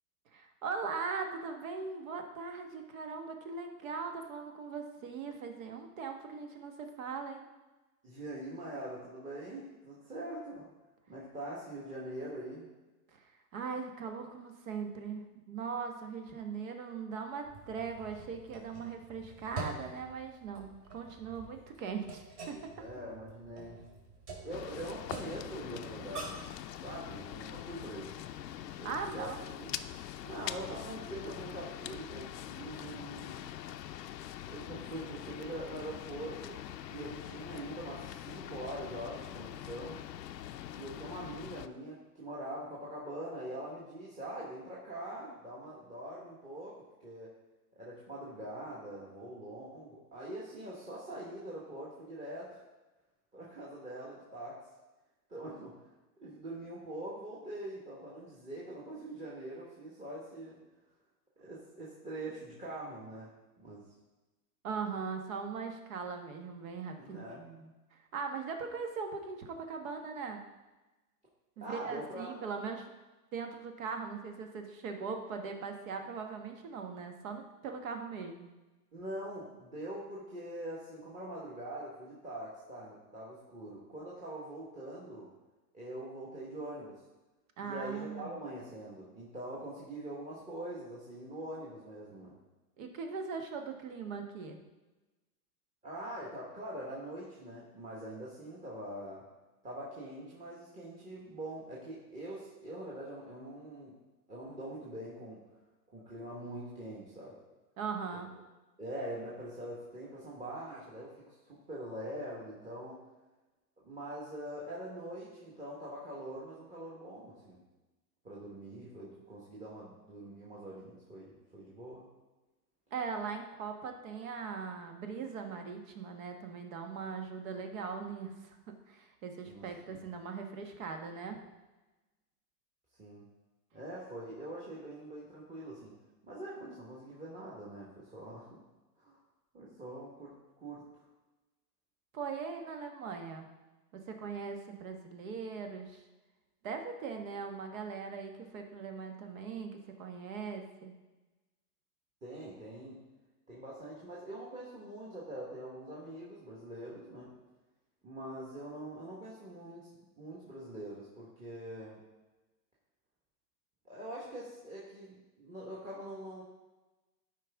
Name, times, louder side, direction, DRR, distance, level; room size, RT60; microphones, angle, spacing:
voice 1, 0.3-7.4 13.1-22.7 28.8-29.5 64.6-70.4 71.6-72.9 73.3-78.5 87.6-88.4 92.8-94.6 107.8-108.3 122.9-131.4 142.1-143.5 143.9-146.0 146.6-151.0, right 5 dB, 55° right, 5 dB, 1.4 m, -40 dB
voice 2, 8.0-10.7 11.1-12.6 22.8-23.8 24.4-28.2 28.8-29.7 30.2-33.5 34.5-40.0 40.7-47.4 47.8-52.6 53.3-54.6 55.3-55.8 56.2-60.6 61.4-63.3 63.6-63.9 67.0-67.4 71.6-72.4 78.9-85.3 85.7-86.9 87.6-92.3 95.8-99.2 99.6-103.9 104.3-105.4 105.9-107.4 108.8-113.0 113.8-117.6 118.2-122.1 129.4-130.0 133.0-133.3 133.7-135.9 136.2-138.6 139.0-139.2 139.5-140.9 152.2-153.0 153.5-157.3 158.0-159.9 160.2-162.0 163.8-166.4, right 1 dB, 15° right, -6 dB, 1.4 m, -43 dB
sound 1, 17.4-26.6, right 3 dB, 40° right, 2.5 m, -47 dB
sound 2, 24.5-41.7, left 12 dB, 85° left, 0.6 m, -44 dB
12.0 x 5.1 x 3.5 m, 1.1 s
hypercardioid pair, 140°, 48 cm